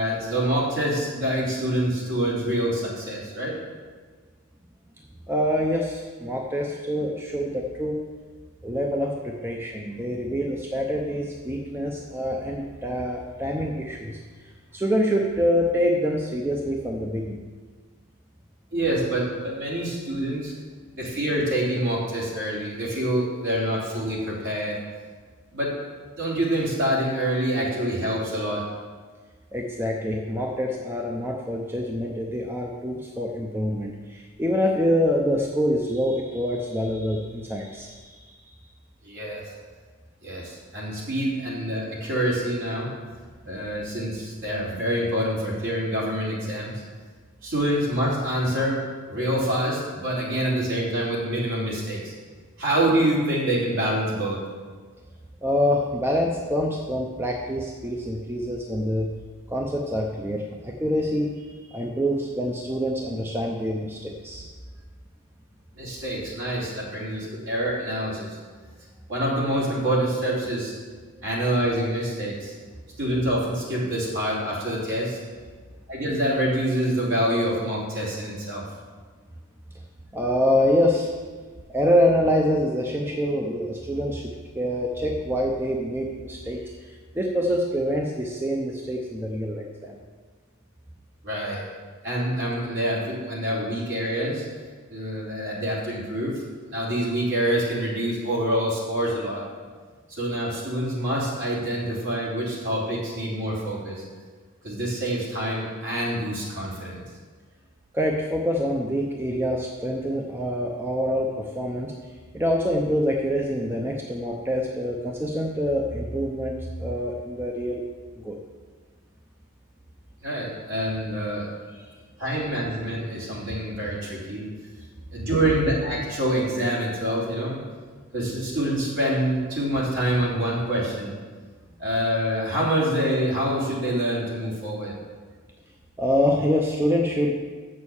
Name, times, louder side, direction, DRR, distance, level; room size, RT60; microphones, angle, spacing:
voice 1, 0.0-3.6 18.7-20.5 21.0-24.8 25.5-25.7 26.1-28.6 39.0-39.4 40.2-42.9 43.5-46.8 47.4-52.1 52.6-54.4 65.7-68.4 69.1-70.7 71.2-72.5 73.0-75.2 75.9-78.6 91.2-91.6 92.0-94.4 94.9-96.4 96.7-99.4 100.1-104.0 104.6-107.0 120.2-121.5 122.2-124.4 125.1-127.6 128.1-131.1 131.8-134.9, right 1 dB, 60° right, -5 dB, 3.0 m, -26 dB
voice 2, 5.3-8.0 8.6-14.2 14.7-17.4 29.5-38.4 55.4-59.1 59.5-64.4 80.1-81.1 81.7-86.9 87.1-89.9 107.9-111.9 112.3-117.8 118.2-118.4 121.8-121.9 136.0-137.4, equal, 10° right, 0 dB, 0.6 m, -26 dB
7.5 x 6.4 x 7.2 m, 1.5 s
head